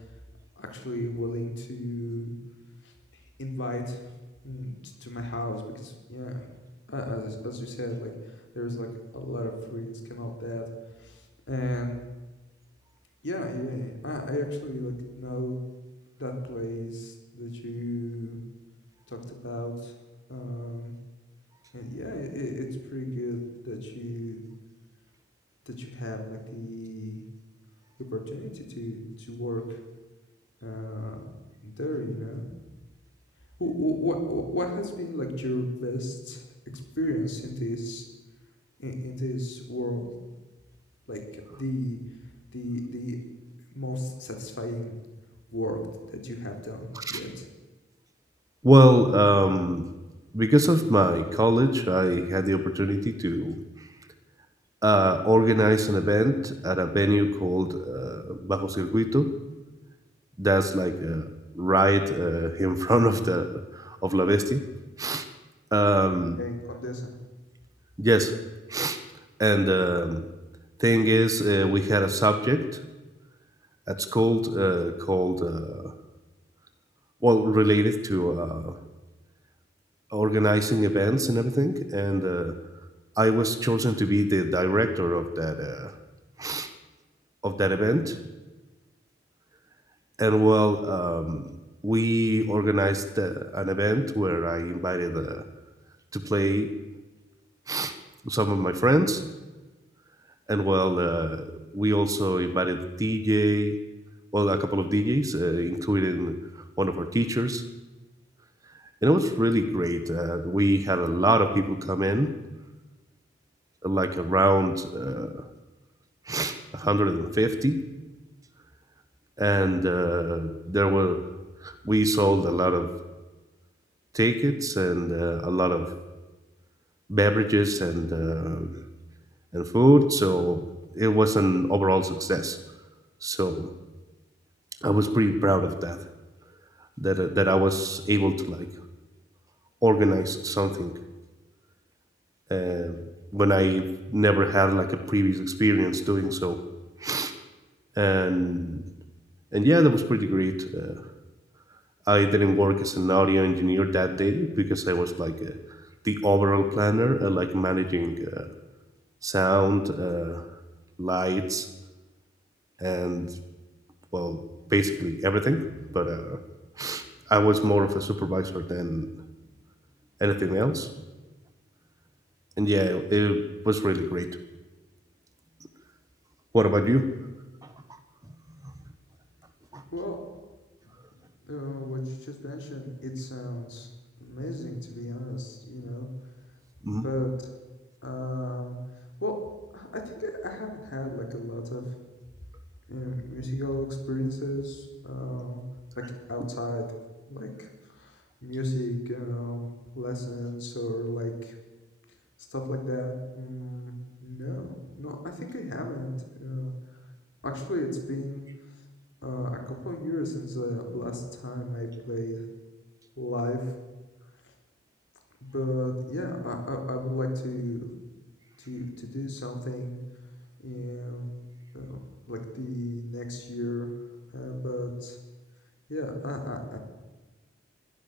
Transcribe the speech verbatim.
actually willing to invite mm, to my house because yeah, uh, as, as you said, like there's like a lot of risk and all that, and yeah, yeah, I, I actually like know that place that you talked about, um, and yeah, it, it's pretty good that you that you have like the opportunity to to work uh, there, you know. What, what has been like your best experience in this in, in this world? Like the the the most satisfying work that you have done yet? Well, um, because of my college, I had the opportunity to uh, organize an event at a venue called uh, Bajo Circuito. That's like uh, right uh, in front of the of La Bestia. Um, Okay, Condesa. yes, and um, thing is, uh, we had a subject at school uh, called uh, well related to uh, organizing events and everything, and uh, I was chosen to be the director of that uh, of that event. And well, um, we organized uh, an event where I invited uh, to play some of my friends, and well, uh, we also invited a D J, well, a couple of D Js, uh, including one of our teachers, and it was really great. Uh, we had a lot of people come in, like around uh, one hundred fifty, and uh, there were we sold a lot of tickets and uh, a lot of beverages and uh, and food. So it was an overall success. So I was pretty proud of that. That uh, that I was able to like organize something uh, when I never had like a previous experience doing so. And and yeah, that was pretty great. Uh, I didn't work as an audio engineer that day because I was like uh, the overall planner, uh, like managing uh, sound, uh, lights, and well, basically everything. But uh, I was more of a supervisor than anything else. And yeah, it was really great. What about you? Well, uh, what you just mentioned, it sounds amazing to be honest, you know. Mhm. But uh, well, I think I I haven't had like a lot of you know, musical experiences uh, like outside like music uh, lessons or like stuff like that. Mm, no, no, I think I haven't. Uh, actually, it's been uh, a couple of years since the last time I played live. But yeah, I, I, I would like to to to do something in uh, like the next year. Uh, but yeah, I, I,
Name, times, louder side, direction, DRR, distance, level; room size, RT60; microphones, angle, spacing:
voice 1, 0.6-2.3 3.4-4.0 4.4-4.7 5.0-6.4 6.9-10.6 11.0-11.2 11.5-12.0 13.2-15.6 16.2-18.4 19.1-19.9 20.3-20.9 21.7-22.7 22.9-24.4 25.7-27.2 28.0-29.8 30.6-31.3 31.6-32.4 33.6-36.4 36.9-38.1 38.8-40.1 41.1-42.0 42.5-43.2 43.7-45.0 45.5-45.8 46.1-47.5 66.4-67.1 179.9-180.2 181.5-183.9 184.2-186.1 186.9-187.5 188.0-188.7 189.2-189.4 189.7-191.8 192.9-195.6 196.0-196.1 196.3-196.9 197.3-199.7 199.9-201.6 202.5-203.9 204.2-206.7 207.4-208.4 209.2-212.5 213.2-213.6 215.4-217.9 218.6-220.0 220.6-221.3 221.7-222.0 222.3-223.9 224.3-225.2 225.9-226.8, left 1 dB, 85° left, 5 dB, 4.2 m, -33 dB
voice 2, 48.6-49.9 50.3-53.9 54.8-59.3 60.4-64.6 65.0-65.3 65.7-66.4 68.0-68.3 68.7-69.0 69.4-70.3 70.8-72.8 73.9-75.9 77.2-78.8 80.1-82.6 83.2-85.9 86.4-86.7 87.4-88.2 90.2-91.5 91.8-95.4 96.1-96.7 97.7-97.9 98.2-99.2 100.5-103.8 104.3-106.4 106.8-107.6 109.0-112.3 113.8-115.4 116.3-117.9 119.4-121.2 121.6-122.9 124.1-125.9 127.1-128.8 129.5-130.6 130.9-132.6 133.2-133.7 134.8-136.1 137.0-138.7 139.8-141.0 142.5-143.0 143.3-146.6 147.0-147.3 148.0-148.9 149.5-151.0 152.1-155.6 156.0-158.5 159.2-160.4 161.0-161.7 162.8-163.4 164.1-164.4 164.7-166.4 166.8-169.1 170.2-170.9 172.6-174.3 176.5-177.2 179.7-179.8 186.8-187.1, right 1 dB, 20° right, 10 dB, 1.4 m, -24 dB
23.5 x 16.5 x 7.0 m, 1.2 s
head